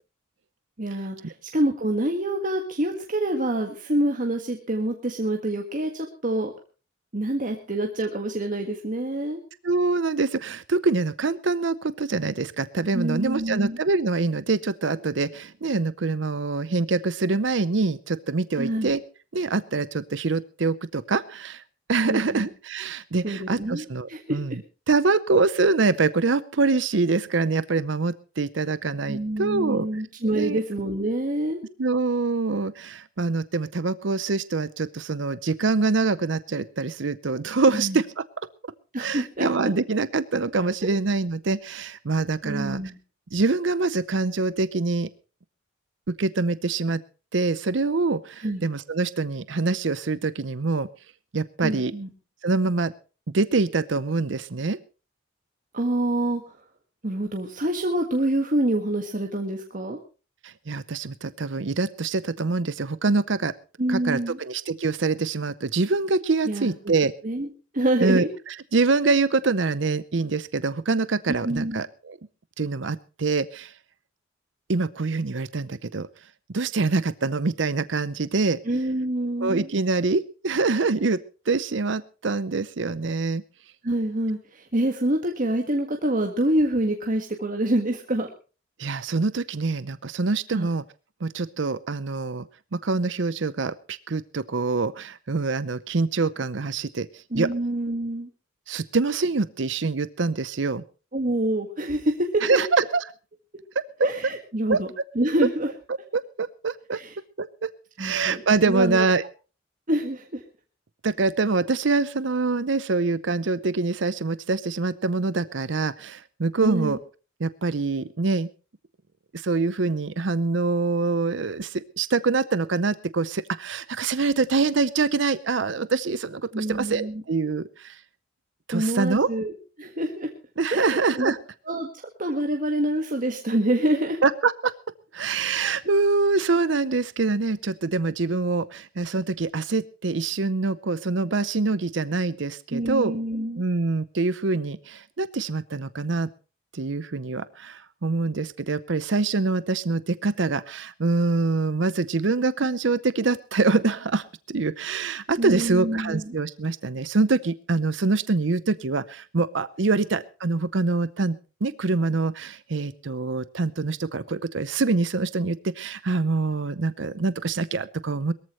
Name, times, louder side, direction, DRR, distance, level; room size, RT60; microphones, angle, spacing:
voice 1, 0.8-6.5 7.1-9.4 12.9-13.8 18.6-18.9 22.0-22.5 23.2-24.6 29.1-31.6 37.7-38.0 38.9-39.7 42.4-43.0 48.3-48.6 51.6-52.1 55.7-56.6 57.0-60.0 63.8-64.4 66.4-66.9 67.2-68.3 71.4-71.8 78.6-79.7 83.8-88.3 90.5-90.7 97.3-98.3 101.1-102.6 104.0-104.9 105.1-105.7 106.9-107.2 108.0-108.4 108.7-109.1 109.9-110.4 116.6-117.0 126.5-127.2 128.7-130.3 130.7-131.3 131.7-134.2 142.7-143.6 155.4-156.3, right 1 dB, 40° right, 2 dB, 1.7 m, -26 dB
voice 2, 9.6-19.0 19.3-21.6 21.9-24.5 24.9-29.9 30.3-30.6 31.8-38.2 38.6-38.7 39.0-42.8 43.3-45.1 46.1-47.0 47.3-50.9 51.3-51.9 52.4-52.9 53.3-54.8 60.4-63.5 63.9-67.1 68.0-72.2 72.6-73.7 74.7-76.1 76.5-78.6 79.4-81.2 81.5-83.4 88.8-90.8 91.2-92.5 92.7-97.1 97.4-97.5 98.7-100.8 102.4-103.0 103.7-103.8 104.7-104.8 106.1-107.0 107.4-107.7 108.0-109.2 111.0-117.0 117.4-118.5 119.3-128.0 128.7-129.3 130.6-131.4 134.2-134.7 135.1-143.1 143.6-146.3 146.7-168.3, right 3 dB, 65° right, 16 dB, 0.7 m, -25 dB
22.0 x 14.0 x 3.1 m, 0.34 s
head